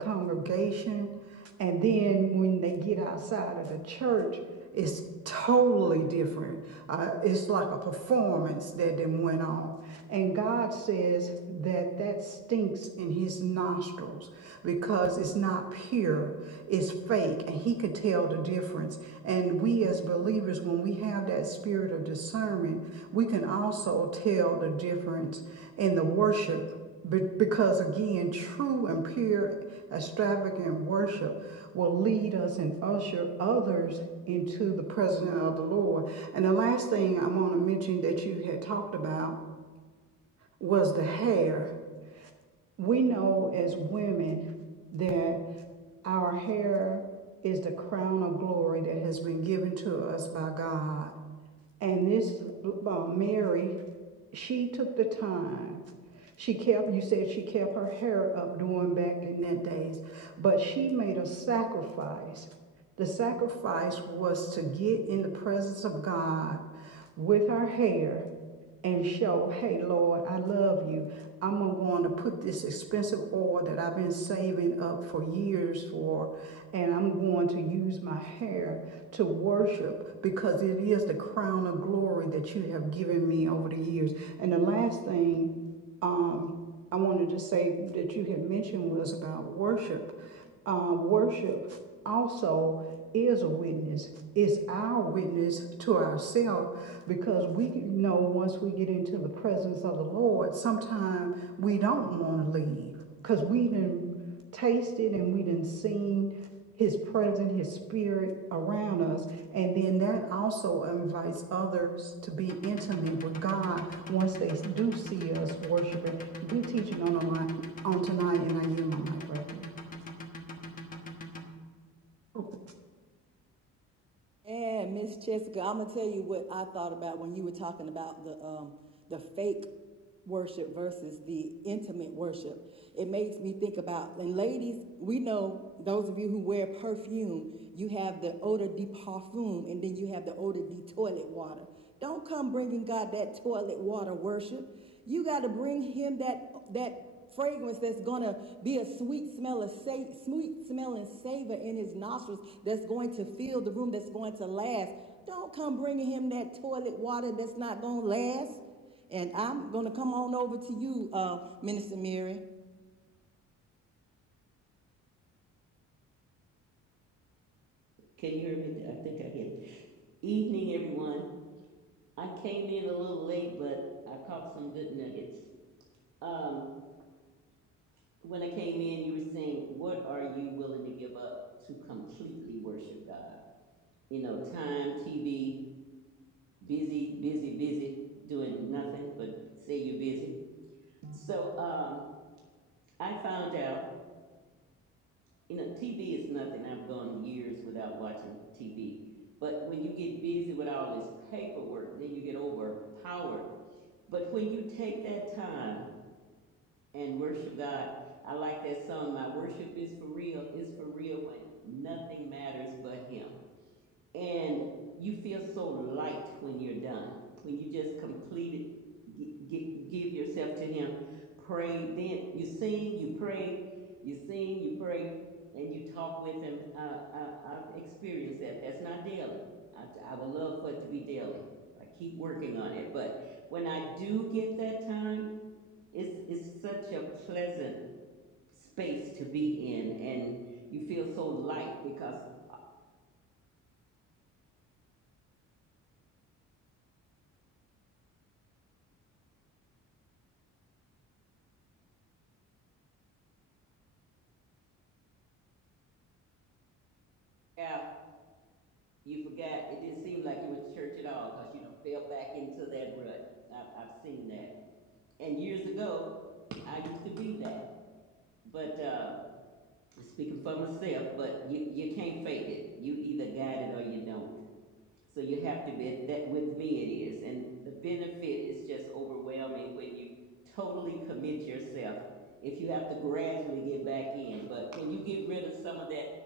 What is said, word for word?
congregation, and then when they get outside of the church, it's totally different. Uh, it's like a performance that then went on. And God says that that stinks in his nostrils because it's not pure, it's fake, and he could tell the difference. And we as believers, when we have that spirit of discernment, we can also tell the difference in the worship. Because again, true and pure, extravagant worship will lead us and usher others into the presence of the Lord. And the last thing I want to mention that you had talked about was the hair. We know as women that our hair is the crown of glory that has been given to us by God. And this uh, Mary, she took the time. She kept, you said she kept her hair up during back in that days, but she made a sacrifice. The sacrifice was to get in the presence of God with her hair and show, hey, Lord, I love you. I'm going to put this expensive oil that I've been saving up for years for, and I'm going to use my hair to worship because it is the crown of glory that you have given me over the years. And the last thing Um, I wanted to say that you had mentioned was about worship. Uh, worship also is a witness. It's our witness to ourselves because we know once we get into the presence of the Lord, sometimes we don't want to leave because we done tasted and we done seen his presence, his spirit around us. And then that also invites others to be intimate with God once they do see us worshiping. We're teaching on, the line, on tonight, and I yield my mic right now. And Miss Jessica, I'm gonna tell you what I thought about when you were talking about the um, the fake worship versus the intimate worship. It makes me think about, and ladies, we know, those of you who wear perfume, you have the eau de parfum, and then you have the eau de toilet water. Don't come bringing God that toilet water worship. You got to bring him that that fragrance that's going to be a sweet smell, a sa- sweet smelling savor in his nostrils that's going to fill the room, that's going to last. Don't come bringing him that toilet water that's not going to last. And I'm going to come on over to you, uh, Minister Mary. Can you hear me? I think I can. Evening, everyone. I came in a little late, but I caught some good nuggets. Um, when I came in, you were saying, what are you willing to give up to completely worship God? You know, time, T V, busy, busy, busy, doing nothing but say you're busy. So um, I found out, you know, T V is nothing. I've gone years without watching T V. But when you get busy with all this paperwork, then you get overpowered. But when you take that time and worship God, I like that song, My Worship is for Real, is for real when nothing matters but him. And you feel so light when you're done. When you just complete it, give yourself to him, pray, then you sing, you pray, you sing, you pray, and you talk with him. Uh, I, I've experienced that. That's not daily. I, I would love for it to be daily. I keep working on it. But when I do get that time, it's, it's such a pleasant space to be in, and you feel so light because you forgot, it didn't seem like you went to church at all because you know, fell back into that rut. I've, I've seen that. And years ago, I used to be that. But, uh, speaking for myself, but you, you can't fake it. You either got it or you don't. So you have to be, that with me it is. And the benefit is just overwhelming when you totally commit yourself. If you have to gradually get back in. But when you get rid of some of that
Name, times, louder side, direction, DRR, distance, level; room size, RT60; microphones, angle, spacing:
voice 1, 0.0-4.3 4.7-26.6 27.0-39.4 40.6-41.7 42.1-42.3 42.8-44.5 44.9-45.6 46.0-47.0 47.4-51.1 51.8-53.8 54.3-55.8 56.2-62.5 63.0-68.3 68.8-79.9 80.2-85.5 86.0-86.5 86.9-91.8 92.0-94.1 94.4-102.9 103.2-104.1 104.5-106.5 106.8-117.5 117.8-119.4 122.3-122.6, right 5 dB, 55° right, 4 dB, 0.9 m, -29 dB
sound 1, 112.5-121.4, left 1 dB, 25° left, 1.2 m, -42 dB
voice 2, 124.4-128.7 129.1-129.6 130.3-137.5 137.7-141.7 142.0-144.7 145.1-146.4 146.7-146.9 147.3-154.9 155.3-158.5 159.1-162.4, right 3 dB, 20° right, 10 dB, 0.7 m, -34 dB
voice 3, 168.2-169.8 170.2-171.3 172.2-175.3 176.2-176.7 178.2-181.3 181.6-183.4 184.1-185.6 186.6-187.9 188.2-189.3 189.6-190.3 191.0-192.0 193.0-193.8 195.5-199.0 199.4-203.4 204.1-205.9 206.9-213.3 214.1-214.7 215.0-217.2 217.4-218.6 219.1-223.6 224.0-225.1 225.5-229.4 229.7-231.4 231.8-235.3 235.9-237.7 238.6-242.6 257.6-257.9 259.1-263.2 263.5-264.5 265.2-266.1 266.5-267.6 268.4-269.2 269.9-274.3 275.1-280.1 280.5-282.0 282.4-286.0, right 4 dB, 85° right, 0 dB, 1.3 m, -37 dB
10.0 x 6.7 x 7.6 m, 1.4 s
cardioid pair, 130°, 30 cm